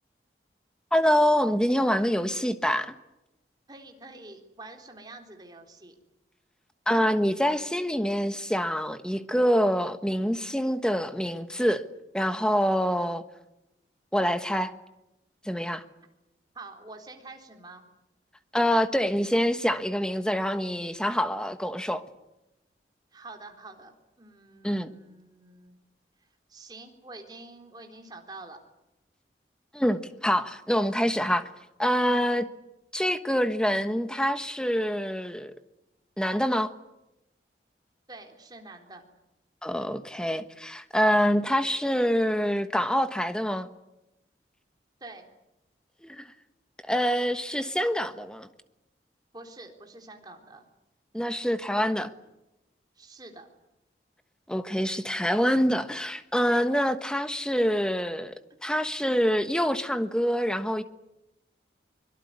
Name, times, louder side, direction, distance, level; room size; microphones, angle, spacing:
voice 1, 0.9-2.9 6.9-11.8 12.1-13.2 14.1-14.7 15.4-15.8 18.5-22.0 24.6-24.9 29.7-31.5 31.8-32.5 32.9-35.5 36.2-36.7 39.6-43.7 46.0-46.3 46.9-48.5 51.1-52.1 54.5-58.3 58.6-60.8, equal, 5° left, 1.3 m, -26 dB
voice 2, 3.7-6.0 16.5-17.8 23.1-25.8 26.5-28.6 32.3-32.5 38.1-39.0 45.0-45.3 49.3-50.7 53.0-53.5, right 2 dB, 25° right, 3.9 m, -46 dB
24.0 x 22.5 x 9.7 m
head